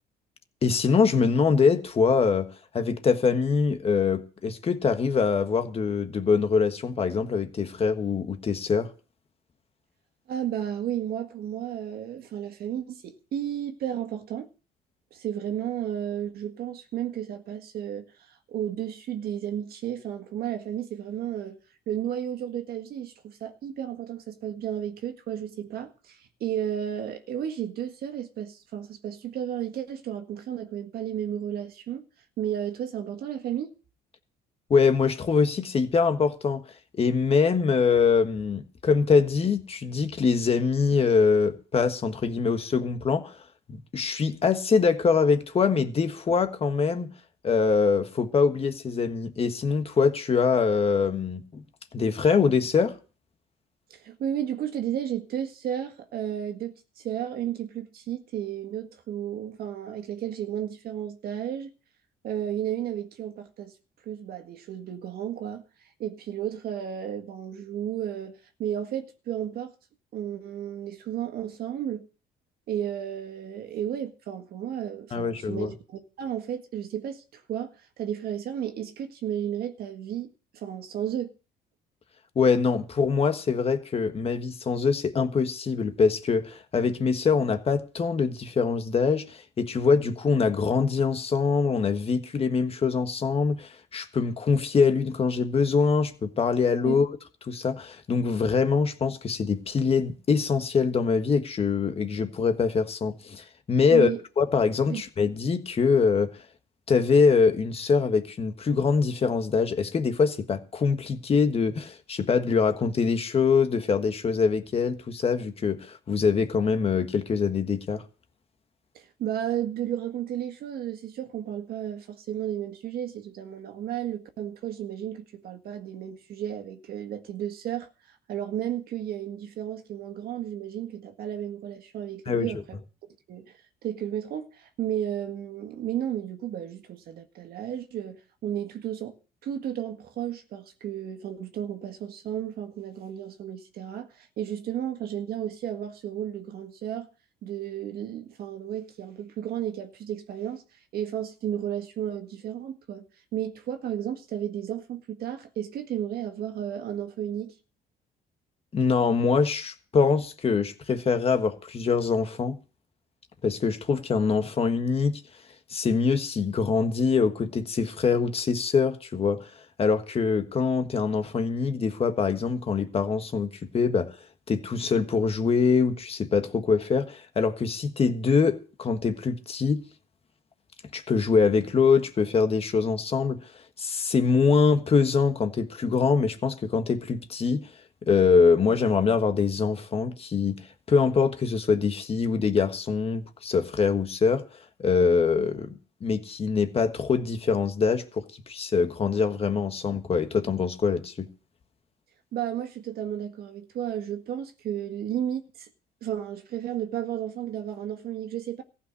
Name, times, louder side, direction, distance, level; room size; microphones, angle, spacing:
voice 1, 0.6-2.5 2.7-8.9 34.7-36.6 36.9-43.4 43.7-47.1 47.4-51.6 51.9-53.0 75.1-75.7 82.3-97.1 97.5-104.1 104.4-106.3 106.9-118.0 132.3-132.5 158.7-162.6 163.4-165.2 165.7-169.5 169.8-174.1 174.5-179.9 180.9-183.4 183.8-187.7 188.0-190.6 190.9-194.4 194.8-195.7 196.0-201.3, left 5 dB, 35° left, 1.4 m, -24 dB
voice 2, 10.3-14.5 15.1-18.1 18.5-21.6 21.9-32.0 32.4-33.7 53.9-61.7 62.2-63.7 64.1-65.6 66.0-68.3 68.6-69.7 70.1-72.0 72.7-77.7 78.0-81.3 96.7-97.0 103.9-104.2 104.9-105.0 119.0-127.9 128.3-132.8 133.3-133.5 133.8-139.1 139.4-147.1 147.4-150.6 150.9-153.1 153.3-157.5 202.3-205.7 206.0-208.6, right 10 dB, 65° right, 1.8 m, -33 dB
15.0 x 5.7 x 9.6 m
cardioid pair, 110°, 17 cm